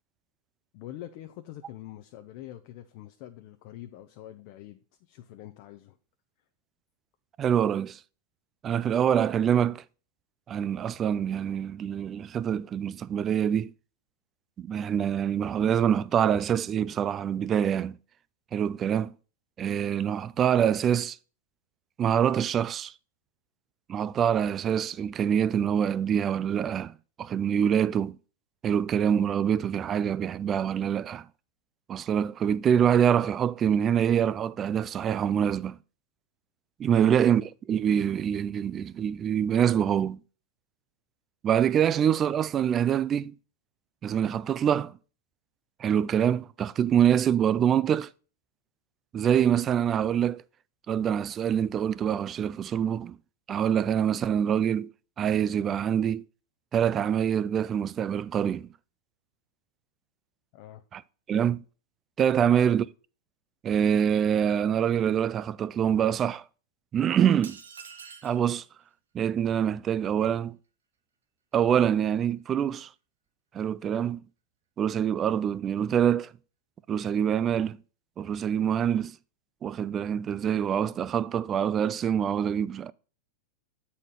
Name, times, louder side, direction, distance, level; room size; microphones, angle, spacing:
voice 1, 0.7-6.0 36.9-37.2 60.5-60.8 62.4-62.6, left 13 dB, 50° left, 0.6 m, -45 dB
voice 2, 7.4-8.0 8.6-9.8 10.5-13.7 14.6-18.0 18.5-19.1 19.6-21.2 22.0-22.9 23.9-28.2 28.6-31.3 31.9-35.8 36.8-40.2 41.4-43.3 44.0-45.0 45.8-48.1 49.1-50.4 50.9-53.2 53.5-54.9 55.2-56.2 56.7-58.7 60.9-61.0 61.3-61.6 62.2-62.9 63.6-66.4 66.9-67.6 68.2-68.6 69.1-70.6 71.5-72.9 73.5-74.2 74.8-76.3 76.9-77.8 78.2-79.2 79.6-82.9, right 9 dB, 25° right, 0.3 m, -25 dB
sound 1, 67.4-68.4, right 6 dB, 90° right, 1.0 m, -45 dB
7.3 x 4.2 x 5.3 m
hypercardioid pair, 120°, 0 cm